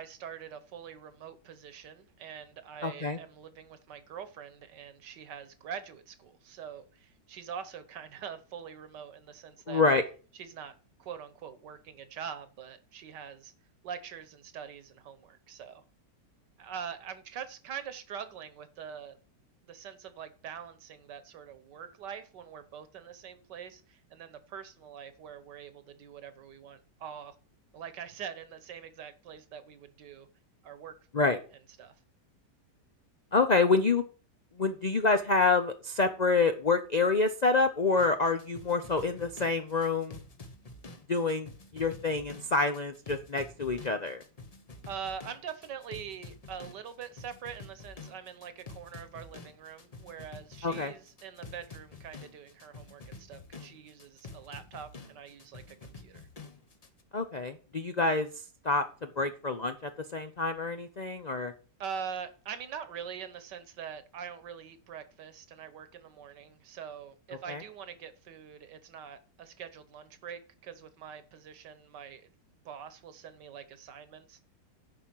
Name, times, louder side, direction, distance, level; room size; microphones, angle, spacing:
voice 1, 0.0-9.8 10.4-10.7 11.0-13.5 13.8-15.8 16.6-19.2 19.6-27.3 27.7-30.3 30.6-30.9 31.8-31.9 44.9-56.3 61.8-72.3 72.6-74.4, right 7 dB, 75° right, 1.7 m, -44 dB
voice 2, 2.8-3.2 9.7-10.0 31.1-31.4 33.3-34.0 34.6-40.2 41.1-44.2 50.6-50.9 57.1-58.3 58.6-61.5 67.5-67.6, left 3 dB, 70° left, 0.4 m, -27 dB
sound 1, 38.0-57.0, left 3 dB, 30° left, 0.8 m, -48 dB
10.5 x 4.3 x 7.6 m
omnidirectional pair, 1.9 m